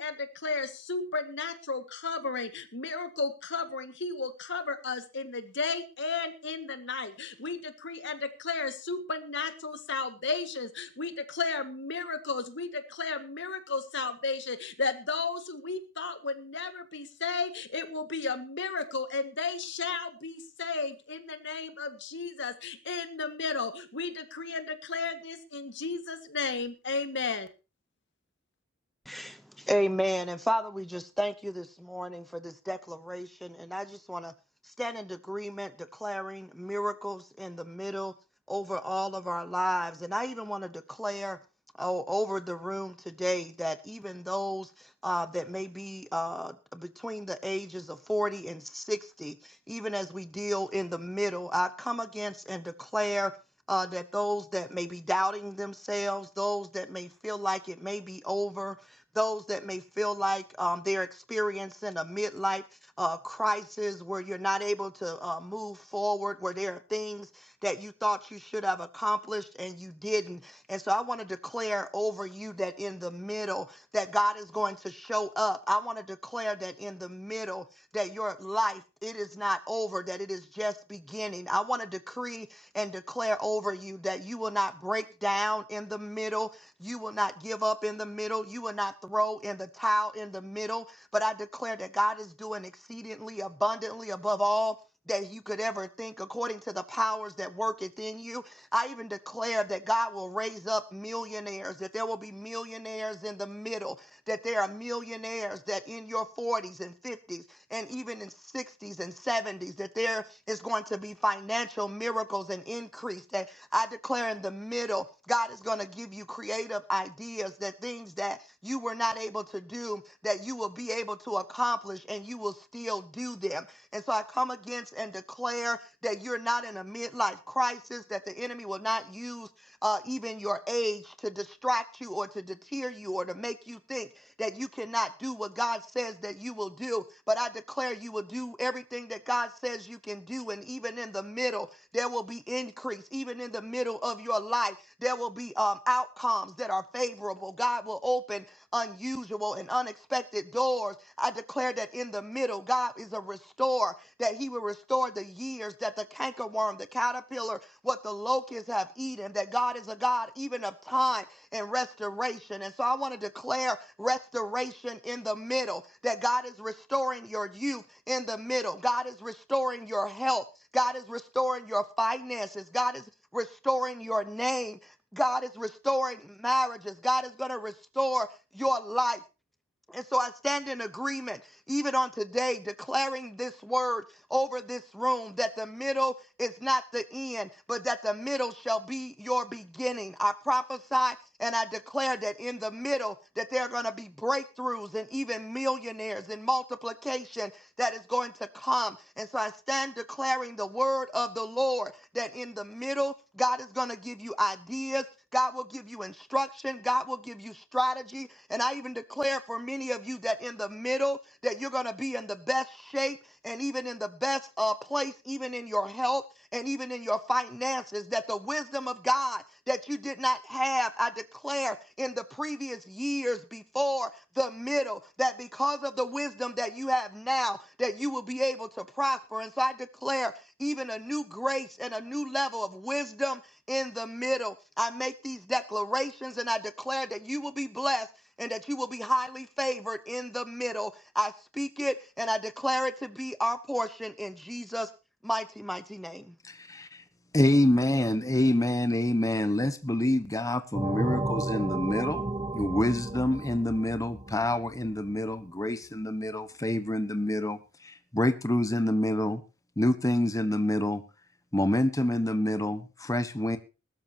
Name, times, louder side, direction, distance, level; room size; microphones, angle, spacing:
voice 1, 0.0-27.5, left 4 dB, 60° left, 1.8 m, -33 dB
voice 2, 29.1-34.3 34.8-38.1 38.5-41.4 41.8-53.3 53.7-58.8 59.1-62.6 63.0-77.6 77.9-94.7 95.1-118.4 118.6-125.8 126.0-141.7 141.9-144.7 145.0-170.4 170.7-178.3 178.5-179.2 179.9-181.4 181.7-184.0 184.3-205.0 205.3-213.2 213.4-216.2 216.5-224.1 224.3-230.3 230.6-233.4 233.7-238.1 238.4-244.9 245.2-246.3, equal, ahead, 0.8 m, -31 dB
voice 3, 246.4-247.0 247.3-252.3 252.5-259.4 259.8-261.0 261.5-263.6, left 1 dB, 15° left, 1.3 m, -27 dB
sound 1, 250.7-255.1, right 2 dB, 20° right, 1.1 m, -33 dB
20.5 x 13.0 x 2.8 m
head